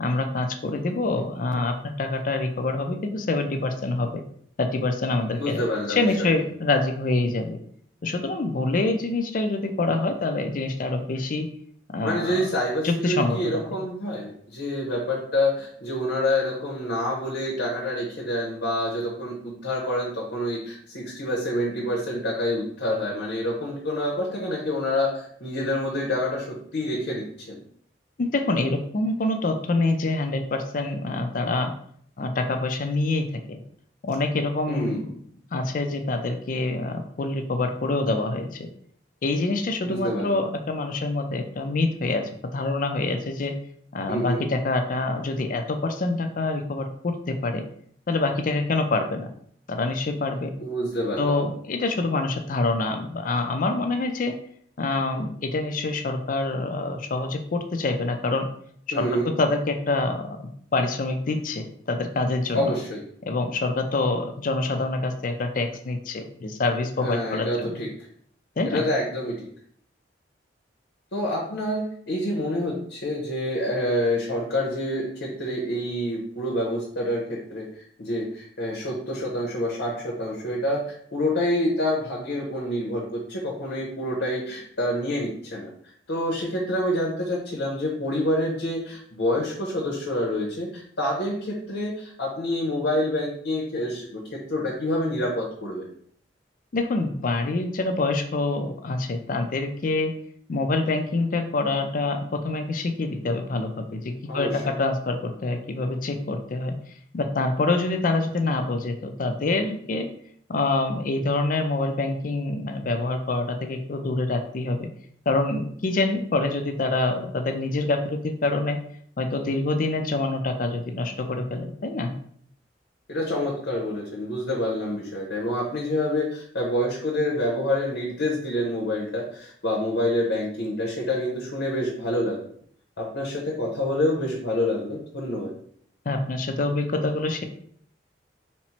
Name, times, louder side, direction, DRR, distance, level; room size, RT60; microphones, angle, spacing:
voice 1, 0.0-4.2 4.6-7.6 8.0-11.5 11.9-12.4 12.8-13.6 28.2-31.7 32.2-33.6 34.0-35.1 35.5-38.7 39.2-43.5 43.9-47.6 48.1-49.3 49.7-50.5 51.2-54.3 54.8-58.5 59.0-60.3 60.7-62.7 63.2-67.8 68.6-68.8 96.7-100.1 100.5-106.7 107.1-110.1 110.5-114.9 115.3-118.8 119.2-122.1 136.1-137.4, left 2 dB, 50° left, 6 dB, 0.4 m, -26 dB
voice 2, 5.3-6.3 12.0-27.6 34.7-35.0 39.8-40.4 44.1-44.5 50.6-51.4 58.9-59.3 62.5-63.0 67.0-67.9 68.7-69.4 71.1-85.7 86.1-94.2 94.5-95.9 104.3-104.6 123.1-132.4 133.0-135.5, left 1 dB, 80° left, -3 dB, 0.8 m, -27 dB
4.2 x 2.0 x 4.3 m, 0.63 s
head